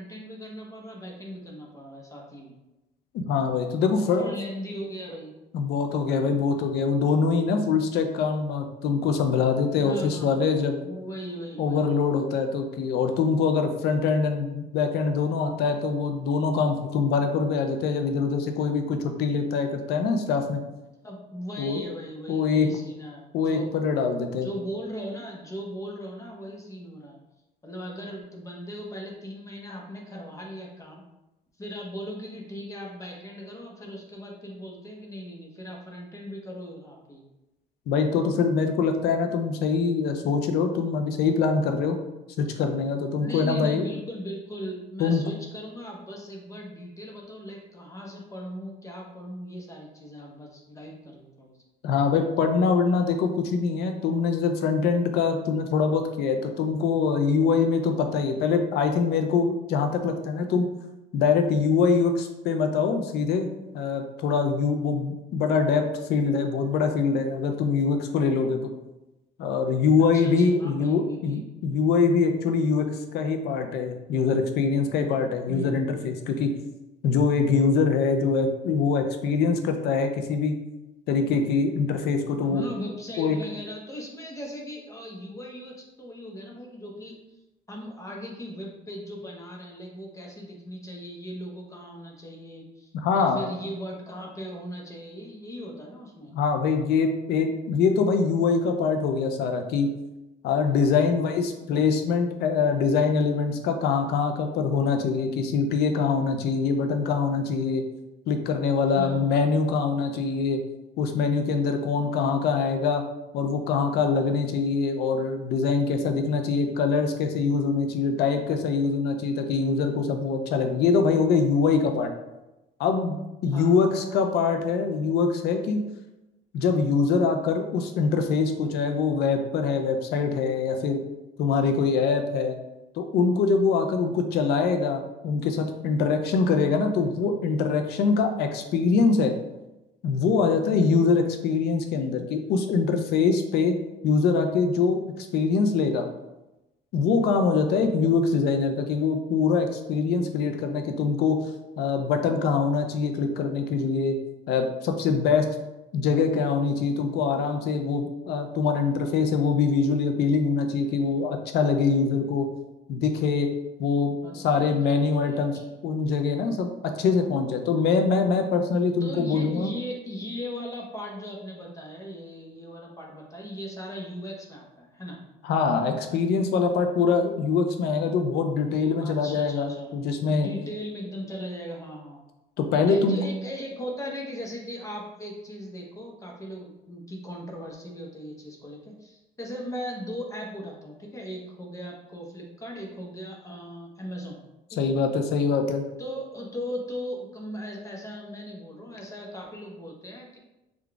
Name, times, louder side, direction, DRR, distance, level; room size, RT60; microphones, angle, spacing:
voice 1, 0.0-2.5 3.9-5.3 9.7-11.9 21.0-23.7 24.4-27.2 27.6-31.0 31.6-37.2 43.2-51.6 70.1-71.4 75.5-76.3 82.4-87.1 87.7-96.3 100.9-101.6 108.9-109.5 123.4-124.0 164.2-165.7 169.0-175.2 179.0-180.0 180.3-182.2 182.9-194.4 194.7-194.8 196.0-200.4, equal, 20° left, 0 dB, 0.8 m, -38 dB
voice 2, 3.1-4.3 5.5-10.8 11.6-20.6 21.6-21.8 22.3-22.7 23.3-24.5 37.9-42.0 42.4-43.8 45.0-45.2 51.8-60.7 61.1-63.5 63.7-68.7 69.4-76.5 77.0-80.6 81.1-82.6 83.2-83.4 92.9-93.5 96.3-99.9 100.4-107.8 108.3-110.6 111.0-113.0 113.3-122.1 122.8-125.8 126.5-131.0 131.4-132.6 133.0-139.3 140.0-143.8 144.0-145.0 145.3-146.0 146.9-151.4 151.8-154.2 154.5-155.5 155.9-162.5 162.9-163.5 163.8-165.6 165.8-169.7 175.4-180.5 182.6-183.2 194.8-195.8, left 5 dB, 75° left, 5 dB, 0.5 m, -24 dB
3.8 x 2.3 x 3.3 m, 0.97 s
cardioid pair, 110°, 17 cm